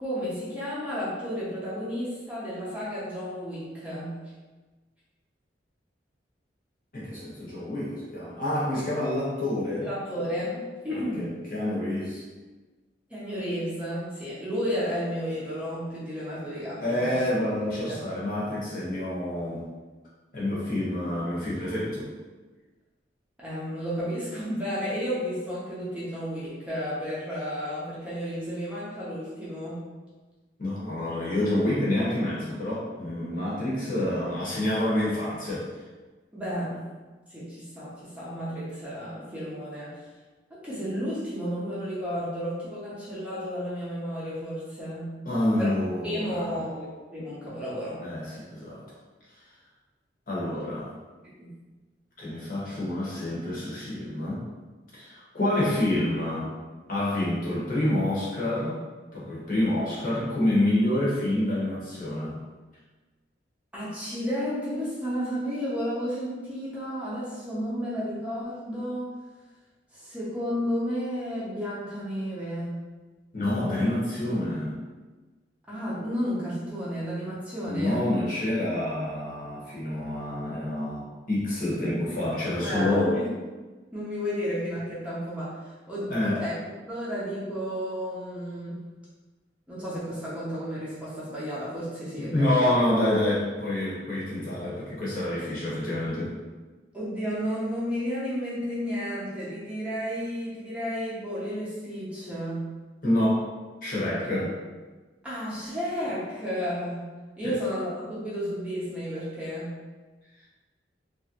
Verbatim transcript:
Come si chiama l'attore protagonista della saga John Wick? In che senso John Wick si chiama? Ah, come si chiama l'attore? Ah, Ke- Keanu Reeves. Keanu Reeves, sì, lui è il mio idolo, più di Leonardo DiCaprio. Eh, guarda, lascia stare, Matrix è il mio, è il mio film, il mio film preferito. Ehm, lo capisco bene. E io ho visto anche tutti i John Wick eh, per, eh, per Keanu Reeves, mi manca l'ultimo. No, no, io John Wick neanche mezzo, però mm, Matrix eh, ha segnato la mia infanzia. Beh, sì, ci sta, ci sta. Matrix è un filmone. Anche se l'ultimo non me lo ricordo, l'ho tipo cancellato dalla mia memoria, forse. Però il Allora, primo, il primo è un capolavoro. eh sì, esatto. Allora, te ne faccio una sempre su film. Quale film ha vinto il primo Oscar, proprio il primo Oscar, come migliore film d'animazione? Accidenti, questa la sapevo, l'avevo sentita, adesso non me la ricordo. Secondo me Biancaneve. No, d'animazione. Ah, non un cartone, d'animazione? No, non c'era fino a, a X tempo fa, c'era Eh, non solo... mi, non mi vuoi dire fino a che tempo fa. Od- Eh, ok, allora dico... mm, non so se questa conta come risposta sbagliata, forse sì in realtà. no, no, dai, dai, puoi, puoi tentare perché questa era difficile effettivamente. Oddio, non, non mi viene in mente niente. Ti direi, ti direi, boh, Lilo e Stitch. No, Shrek. Ah, Shrek! Io Sì. sono andata subito su Disney perché...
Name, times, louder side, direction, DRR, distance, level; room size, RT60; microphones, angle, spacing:
voice 1, 0.0-4.2 9.8-11.3 13.1-17.1 17.9-18.0 23.4-29.9 36.3-36.9 37.3-40.0 40.5-45.2 45.6-48.0 51.4-51.5 63.7-69.2 69.9-72.8 75.7-78.1 82.6-83.3 83.9-86.5 86.9-88.8 89.7-92.7 96.9-102.7 104.0-104.5 105.2-107.0 107.4-109.8, equal, 5° right, -9 dB, 0.6 m, -32 dB
voice 2, 6.9-9.9 10.9-12.2 16.8-19.6 20.3-22.1 30.6-35.7 45.2-46.6 48.0-48.8 50.3-50.9 52.2-54.4 54.9-56.5 56.9-58.8 59.1-62.4 73.3-74.7 77.7-83.2 86.1-86.4 92.2-96.4 103.0-103.4 103.8-104.5 107.4-107.6, left 1 dB, 50° left, -7 dB, 0.9 m, -27 dB
3.0 x 2.4 x 2.8 m, 1.3 s
head